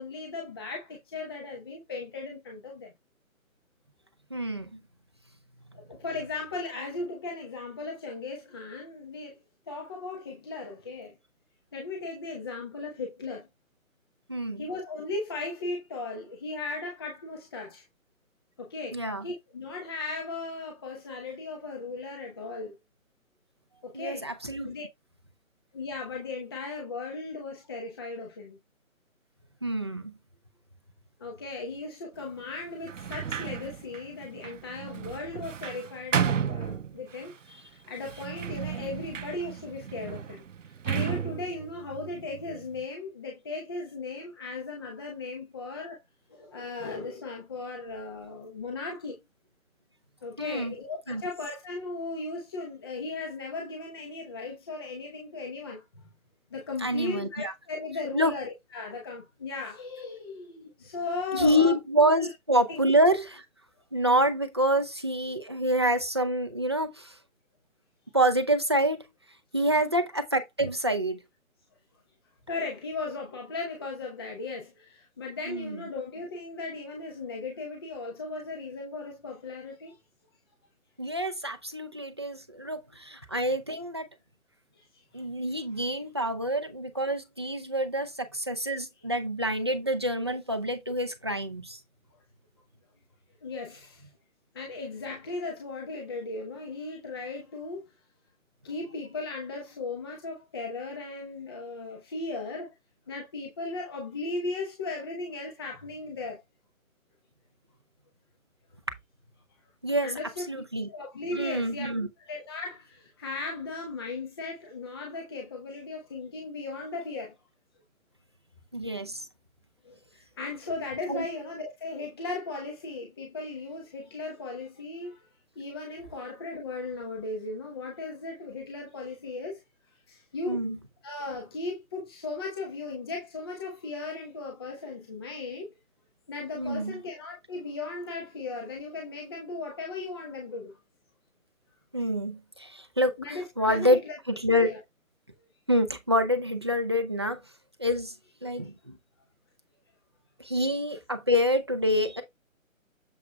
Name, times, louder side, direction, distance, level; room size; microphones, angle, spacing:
voice 1, 0.0-2.9 5.7-9.4 9.7-11.1 11.7-13.5 14.6-17.8 18.6-22.7 23.8-24.3 24.6-24.9 25.7-28.6 31.2-37.3 37.8-40.4 40.8-46.0 46.3-49.2 50.2-56.1 56.5-61.7 62.2-62.3 62.7-62.8 72.5-80.0 83.7-83.8 84.8-85.2 93.4-94.1 94.5-97.9 98.6-102.7 103.1-106.4 110.0-110.4 110.9-111.9 112.3-117.4 119.8-125.2 125.6-129.6 130.1-130.6 131.0-135.7 136.3-140.7 143.2-144.1 144.6-144.8, left 3 dB, 20° left, 1.0 m, -37 dB
voice 2, 4.3-4.8 14.3-14.7 18.9-19.3 23.9-24.7 29.6-30.1 50.4-50.7 51.1-51.2 56.8-57.5 58.1-58.3 61.3-63.4 63.9-67.2 68.1-69.0 69.5-71.2 75.5-75.8 81.0-84.1 85.1-91.8 109.8-110.2 110.5-110.9 111.3-112.1 118.7-119.3 121.1-121.3 130.5-130.8 136.6-137.0 141.9-143.2 143.6-144.0 144.3-144.7 145.7-147.4 147.8-148.1 148.4-149.0 150.4-152.2, equal, 20° right, 0.6 m, -27 dB
Sliding door, 32.8-37.3 38.0-42.8, right 8 dB, 65° right, 0.6 m, -34 dB
8.3 x 7.3 x 2.3 m
figure-of-eight pair, 160°, 42 cm